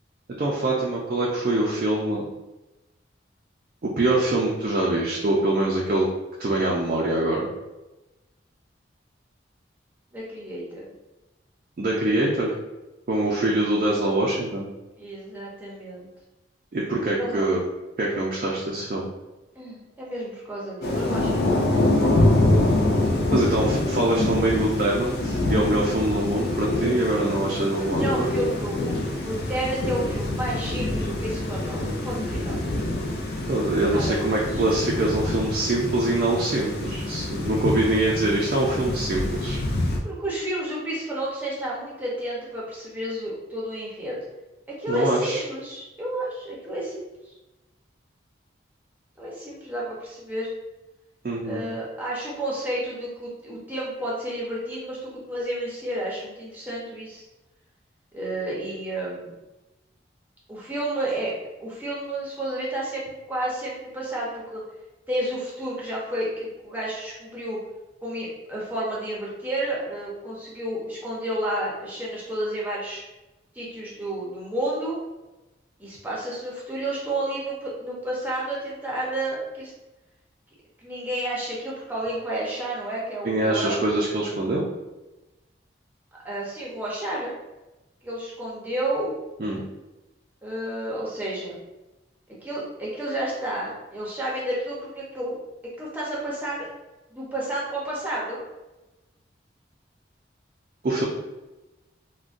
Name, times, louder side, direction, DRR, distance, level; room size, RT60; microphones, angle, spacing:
voice 1, 0.4-2.2 3.8-6.1 6.4-7.5 11.8-12.5 13.1-14.7 16.7-17.6 18.0-19.1 23.3-28.3 33.5-39.6 44.9-45.4 51.2-51.6 83.2-84.6 89.4-89.6 100.8-101.0, right 2 dB, 45° right, -3 dB, 0.4 m, -24 dB
voice 2, 10.1-10.9 15.0-16.1 17.2-17.5 19.6-21.9 27.8-32.6 33.8-34.6 40.0-44.2 44.8-47.1 49.2-50.5 51.4-57.2 58.1-59.3 60.5-61.3 61.6-64.6 65.1-67.6 68.0-73.0 73.5-75.0 75.8-79.7 80.8-83.8 86.2-87.3 88.0-89.1 90.4-91.6 92.4-95.4 95.8-96.7 97.1-98.4 100.9-101.0, right 1 dB, 10° right, -5 dB, 0.7 m, -31 dB
Thunder / Rain, 20.8-40.0, left 2 dB, 55° left, 0.4 m, -25 dB
3.6 x 2.1 x 2.5 m, 1.0 s
head